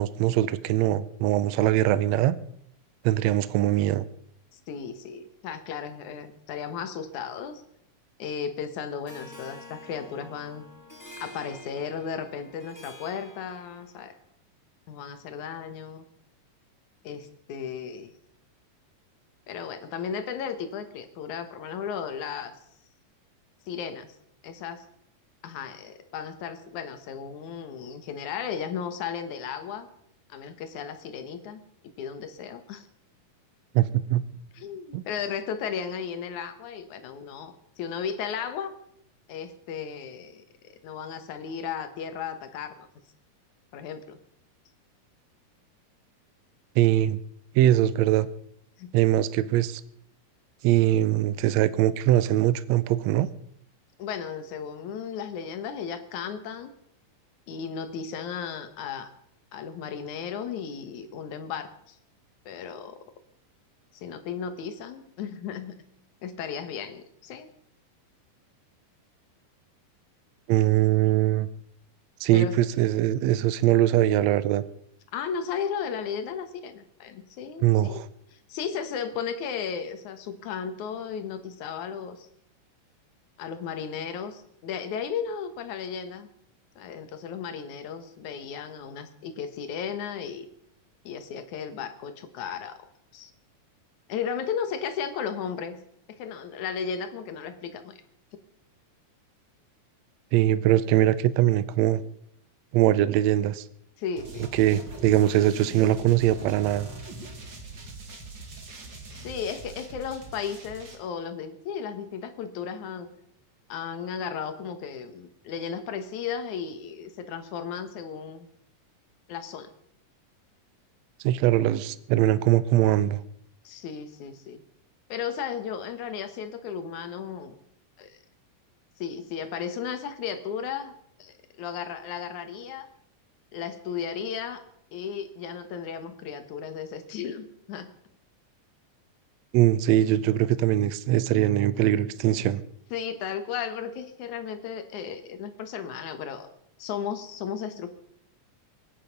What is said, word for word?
nosotros que no, no vamos a la guerra ni nada, tendríamos como miedo. Sí, sí, ah, claro, eh, estaríamos asustados eh, pensando, bueno, todas estas criaturas van a aparecer de repente en nuestra puerta, ¿sabes? Nos van a hacer daño, este, pero bueno, también depende del tipo de criatura, por lo menos lo- las sirenas, esas, ajá, eh, van a estar, bueno, según en general, ellas no salen del agua, a menos que sea la sirenita y pida un deseo. Pero el resto estarían ahí en el agua y bueno, uno, si uno evita el agua, este, no van a salir a tierra a atacarnos, por ejemplo. Y, y eso es verdad. Además que pues, y mm, se sabe como que no hacen mucho tampoco, ¿no? Bueno, según las leyendas, ellas cantan y notician a, a, a los marineros y hunden barcos. Pero si no te hipnotizan, estarías bien, ¿sí? Mm, sí, Pero, pues es- es- eso sí no lo sabía, la verdad. ah, ¿no sabes lo de la leyenda de la sirena? Bueno, sí, sí. No. Sí, se supone que, o sea, su canto hipnotizaba a los, a los marineros. De, de ahí vino pues la leyenda. O sea, entonces los marineros veían a una y que sirena y, y hacía que el barco chocara. o, pues. Eh, Realmente no sé qué hacían con los hombres. Es que no, la leyenda como que no lo explica muy bien. Sí, pero es que mira que también hay como, como varias leyendas. Sí, sí. Porque, digamos, esa yo sí no la conocía para nada. Sí, es que, es que los países o los de- sí, las distintas culturas han, han agarrado como que leyendas parecidas y se transforman según la zona. Sí, claro, las terminan como acomodando. Sí, sí, sí. Pero, ¿sabes? Yo en realidad siento que el humano, si, si aparece una de esas criaturas, eh, lo agarra- la agarraría, la estudiaría y ya no tendríamos criaturas de ese estilo. Mm, sí, yo, yo creo que también es- estarían en peligro de extinción. Sí, tal cual, porque es que realmente eh, no es por ser mala, pero somos, somos destructivos.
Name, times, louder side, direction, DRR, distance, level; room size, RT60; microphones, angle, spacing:
voice 1, 0.0-2.3 3.0-4.0 33.7-34.2 34.9-35.0 46.8-47.2 47.5-48.3 48.9-49.8 50.6-53.3 70.5-71.5 72.2-74.6 77.6-78.1 100.3-102.0 102.7-103.6 104.5-106.9 121.2-123.2 139.5-142.6, right 13 dB, 80° right, 16 dB, 1.6 m, -22 dB
voice 2, 4.5-7.6 8.2-10.7 11.2-14.1 14.9-16.0 17.0-18.1 19.5-22.5 23.7-24.1 24.4-24.8 25.4-29.9 30.3-31.6 32.0-32.9 34.5-38.7 39.3-42.9 43.7-44.2 48.8-48.9 54.0-56.7 57.5-59.1 59.5-62.0 62.5-63.0 63.9-65.8 66.2-67.5 72.3-72.6 75.1-78.0 78.3-82.3 83.4-86.3 86.8-90.5 91.0-92.8 93.1-93.3 94.1-95.8 96.1-97.9 104.0-104.5 109.2-113.1 113.7-118.5 119.3-119.7 123.6-124.6 125.1-127.6 128.0-128.2 129.0-132.9 133.5-134.6 134.9-137.9 142.9-146.5 146.8-148.0, left 7 dB, 65° left, 8 dB, 2.6 m, -35 dB
Harp, 9.1-14.1, left 2 dB, 15° left, 0.6 m, -48 dB
sound 1, 104.2-111.0, right 2 dB, 40° right, 2.4 m, -41 dB
23.5 x 9.5 x 5.3 m, 0.71 s
omnidirectional pair, 3.8 m